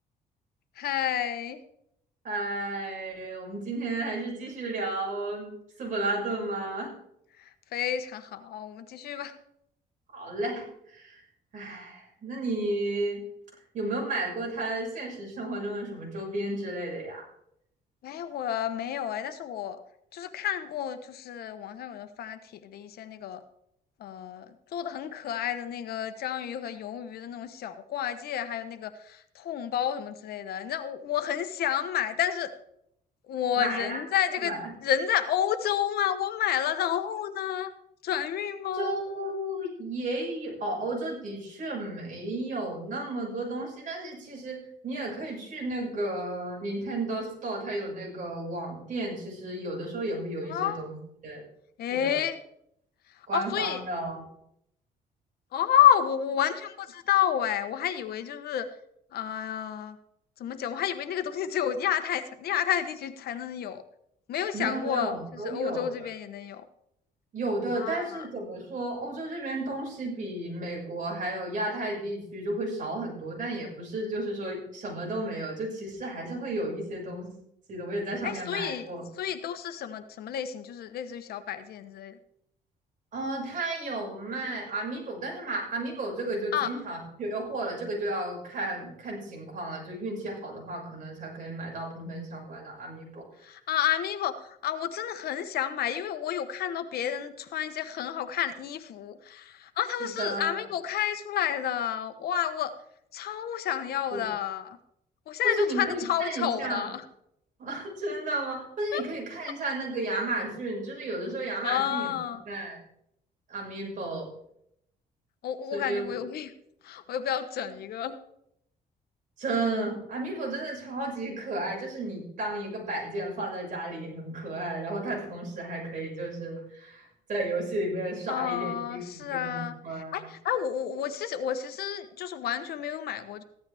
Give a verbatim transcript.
嗨，哎，我们今天还是继续聊斯普拉顿吗？非常好，我们继续吧。好嘞。哎，那你有没有买过他现实生活中的什么周边之类的呀？哎，我没有哎，但是我就是看过，就是网上有人发帖的一些那个，呃，做的很可爱的那个章鱼和鱿鱼的那种小挂件，还有那个痛包什么之类的。你知道，我我很想买，但是我买呀，人在这个买。人在欧洲嘛，我买了，然后呢，转运吗？洲也有，哦，欧洲的确没有那么多东西，但是其实你也可以去那个 Nintendo Store，它有那个网店，其实有的时候也会有一些东啊，西的，是的，哎，哦，官方所以的。哦，我我完全不知道哎，我还以为就是呃，怎么讲？我还以为那个东西只有亚太才亚太地区才能有，没有没有想过没有，就是都欧洲这边有。也能有有的，但是啊。怎么说，欧洲这边东西比美国还有亚太地区就会少很多，但也不是就是说什么都没有，就其实还是会有一些东西的。我也在上哎，面所以买过。所以都是什么什么类型？就是类似于小摆件之类的呃，它有卖 Amiibo，但是买 Amiibo 这个就经啊。常就要货了，这个就要看看情况了，就运气好的话，可能才可以买到喷喷相关的 Amiibo。啊，Amiibo 啊，我真的很想买，因为我有看到别人穿一些很好看的衣服，啊，他们是是 的，Amiibo 开出来的，哇，我超想要我的，我现或在就穿的是你可以超看一丑下。的。啊，真的吗？或者你可以看一下那个亚马逊，就是有的时候亚马逊也会啊，在 Amiibo，我我感觉我有所以必我又不要整一个真 Amiibo 真的超级可爱，就是你当一个摆件放在家里很可爱，然后它同时还可以就是在游戏里面耍一点啊，是英雄，也很啊，哎欢。哎，我我我其实我其实就是完全没有买过，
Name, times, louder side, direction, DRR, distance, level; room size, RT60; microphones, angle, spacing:
voice 1, 0.8-1.6 7.4-9.3 18.0-19.8 20.1-23.4 24.0-32.5 33.3-34.5 34.8-37.7 38.0-39.0 50.5-50.8 51.8-52.4 53.3-53.8 55.5-58.7 59.1-60.0 60.4-63.8 64.3-65.1 65.4-66.6 67.7-68.2 78.2-78.9 79.2-82.2 86.5-86.7 93.4-102.7 103.1-104.7 105.3-107.0 108.9-109.0 111.6-112.4 115.4-116.5 116.8-118.1 128.3-129.7 130.1-133.4, left 10 dB, 70° left, 10 dB, 1.1 m, -30 dB
voice 2, 2.2-6.9 10.1-11.2 11.5-13.2 13.7-17.3 33.5-34.0 34.4-34.7 38.7-51.0 51.2-51.4 51.9-52.2 53.3-54.2 64.5-66.1 67.3-77.3 77.7-79.1 83.1-93.2 100.0-100.6 104.1-104.3 105.4-106.9 107.6-112.1 112.5-112.8 113.5-114.3 115.7-116.2 119.4-130.3, right 2 dB, 50° right, -2 dB, 6.3 m, -33 dB
15.5 x 12.0 x 3.5 m, 0.74 s
cardioid pair, 110°, 17 cm